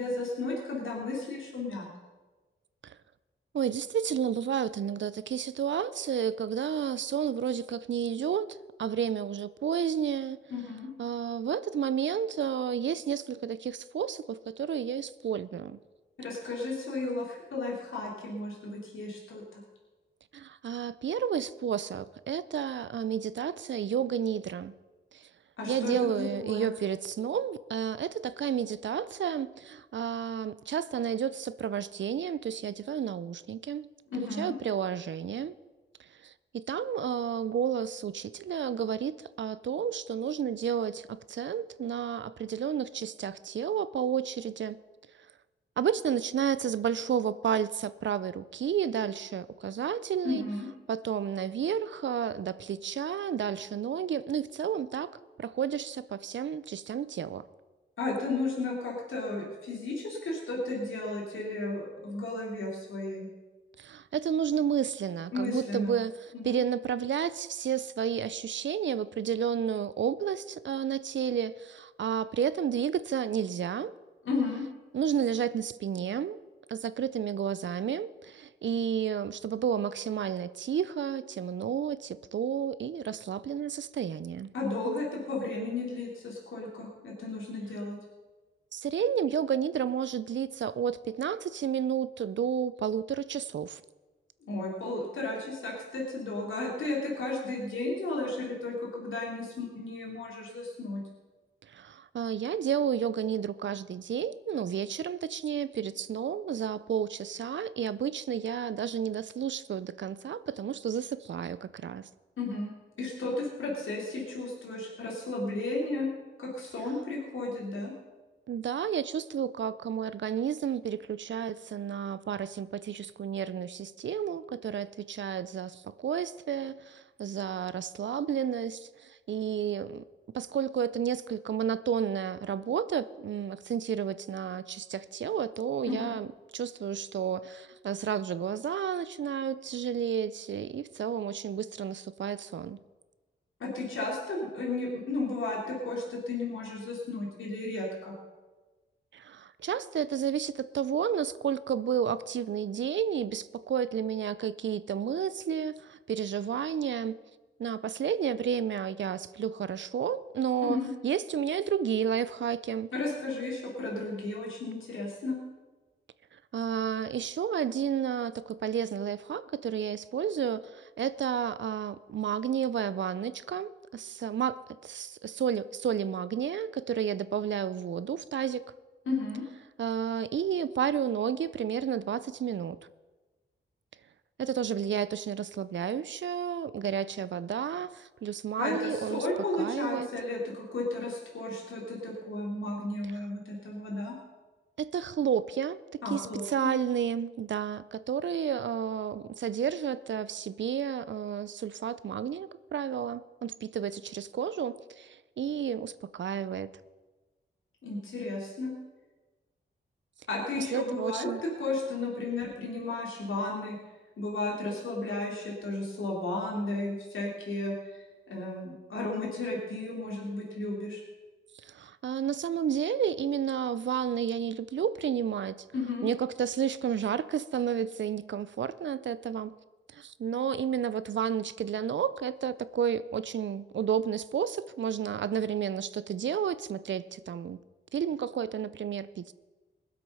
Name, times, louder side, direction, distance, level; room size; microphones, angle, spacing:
voice 1, 0.0-1.9 10.5-10.9 16.2-19.4 25.6-26.7 34.1-34.5 50.2-50.7 58.0-63.3 65.3-65.9 66.3-66.6 74.2-74.6 84.5-88.0 94.5-101.0 112.4-112.7 113.0-116.1 116.4-117.9 135.9-136.1 143.6-148.1 160.6-160.9 162.9-165.4 179.0-179.4 188.6-194.1 196.0-196.7 207.8-208.7 210.3-213.7 214.2-221.0 225.7-226.0, left 2 dB, 90° left, 3.3 m, -34 dB
voice 2, 3.5-8.5 8.8-10.4 11.0-15.8 20.3-24.7 25.1-25.3 25.7-33.9 34.1-35.6 36.2-44.8 45.8-50.4 50.9-57.4 63.8-66.1 66.4-73.9 74.9-76.4 76.7-84.5 88.7-93.8 101.7-112.1 118.5-130.0 130.3-136.3 136.5-142.8 149.1-157.2 157.6-162.9 166.5-178.7 179.8-182.8 184.4-189.3 189.6-190.1 194.8-206.7 210.6-211.4 221.6-225.6 226.0-229.6 229.9-237.6 237.9-239.3, right 8 dB, 70° right, 0.5 m, -31 dB
21.0 x 7.8 x 5.5 m
wide cardioid pair, 105°, 20 cm